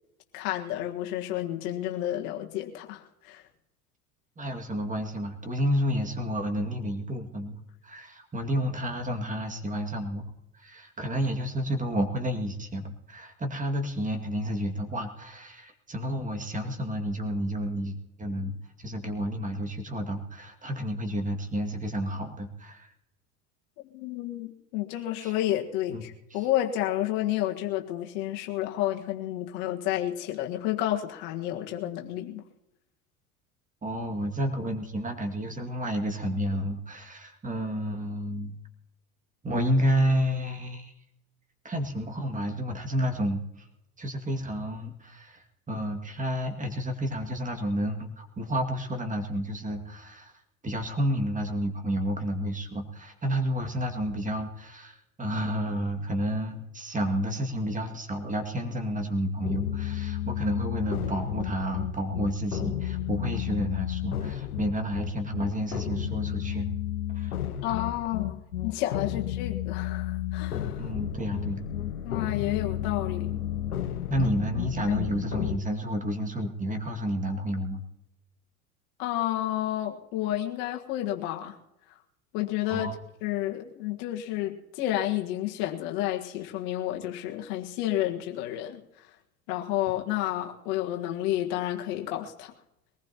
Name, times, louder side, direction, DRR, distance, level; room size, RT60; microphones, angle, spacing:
voice 1, 0.3-3.4 23.9-32.4 67.6-70.9 72.0-73.4 74.9-75.0 79.0-81.6 82.3-82.9 83.2-89.1 89.5-92.5, left 13 dB, 60° left, 2 dB, 1.7 m, -30 dB
voice 2, 4.4-10.2 10.5-22.9 25.0-25.3 25.9-26.0 26.3-26.5 33.8-38.6 39.4-40.9 41.6-43.7 44.0-50.3 50.6-66.7 67.1-67.4 70.8-71.7 74.1-77.8 82.7-82.9, equal, 15° right, 3 dB, 2.2 m, -30 dB
sound 1, 59.4-75.6, left 12 dB, 85° left, 1.0 m, -32 dB
22.5 x 19.0 x 3.0 m, 0.90 s
hypercardioid pair, 80°, 43 cm